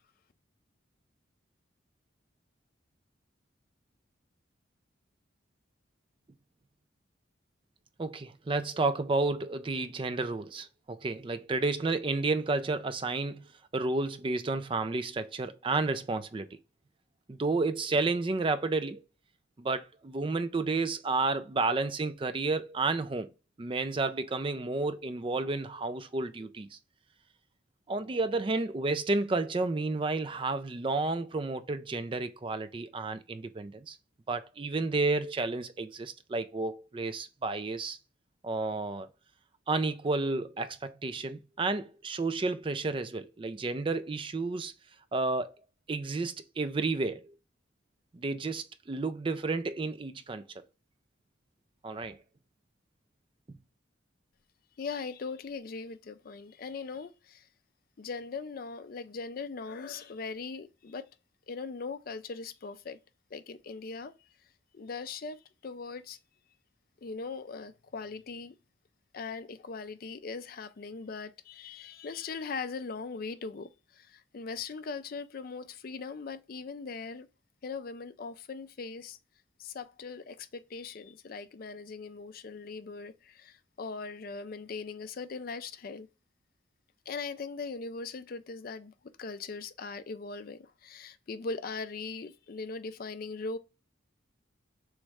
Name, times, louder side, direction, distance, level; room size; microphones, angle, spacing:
voice 1, 8.0-16.5 17.3-19.0 19.6-23.3 23.6-26.8 27.9-34.0 34.3-38.0 38.4-39.1 39.7-44.7 45.1-45.5 45.9-47.3 48.1-50.4 51.8-52.2 53.5-53.6, right 3 dB, 25° right, 0.3 m, -31 dB
voice 2, 54.8-57.5 58.0-61.0 61.5-63.0 63.3-64.1 64.7-66.2 67.0-68.6 69.1-77.3 77.6-79.2 79.6-86.1 87.1-88.9 89.2-93.6, left 4 dB, 45° left, 0.4 m, -40 dB
3.2 x 3.1 x 4.7 m
head